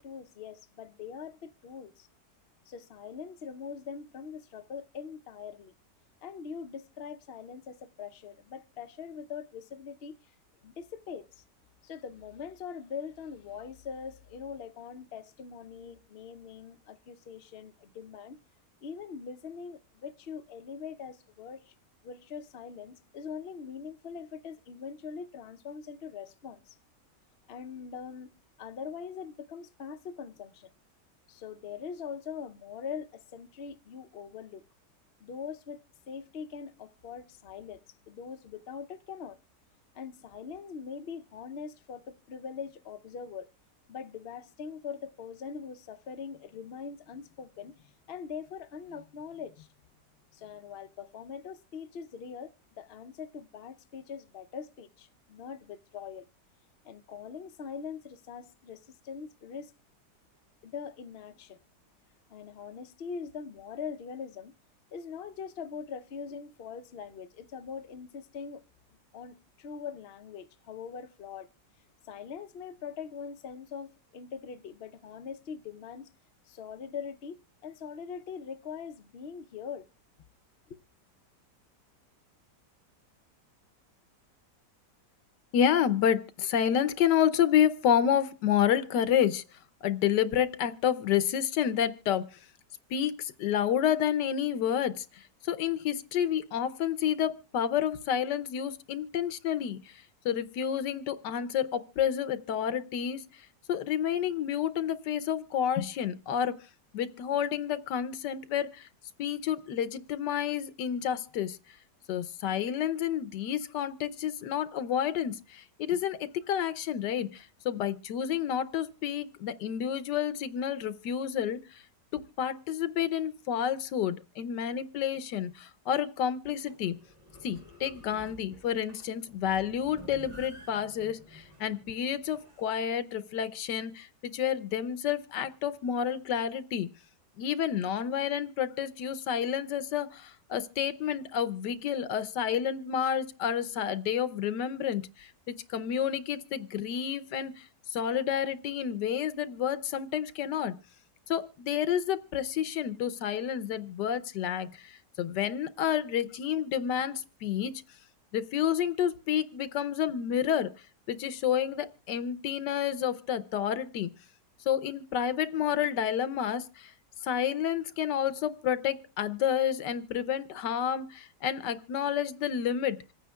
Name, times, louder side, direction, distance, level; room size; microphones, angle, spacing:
voice 1, 0.0-2.1 2.7-5.7 6.2-10.3 10.6-11.4 11.8-18.4 18.8-21.7 22.0-26.8 27.5-28.3 28.6-30.7 31.3-34.6 35.2-39.4 39.9-43.5 43.9-49.7 50.3-56.3 56.8-59.7 60.6-61.6 62.3-64.5 64.9-68.6 69.1-71.5 72.1-76.1 76.5-79.9 80.7-80.8, left 6 dB, 60° left, 0.6 m, -42 dB
voice 2, 85.5-89.4 89.8-92.4 92.9-99.9 100.2-103.3 103.7-106.6 106.9-108.9 109.2-111.6 112.1-116.2 116.5-121.6 122.1-127.0 127.4-136.9 137.4-150.8 151.3-157.7 158.3-160.7 161.1-164.1 164.7-166.9 167.2-173.0, left 9 dB, 80° left, 1.4 m, -29 dB
sound 1, 126.5-132.8, equal, 35° right, 1.7 m, -52 dB
26.5 x 9.2 x 2.3 m
omnidirectional pair, 1.9 m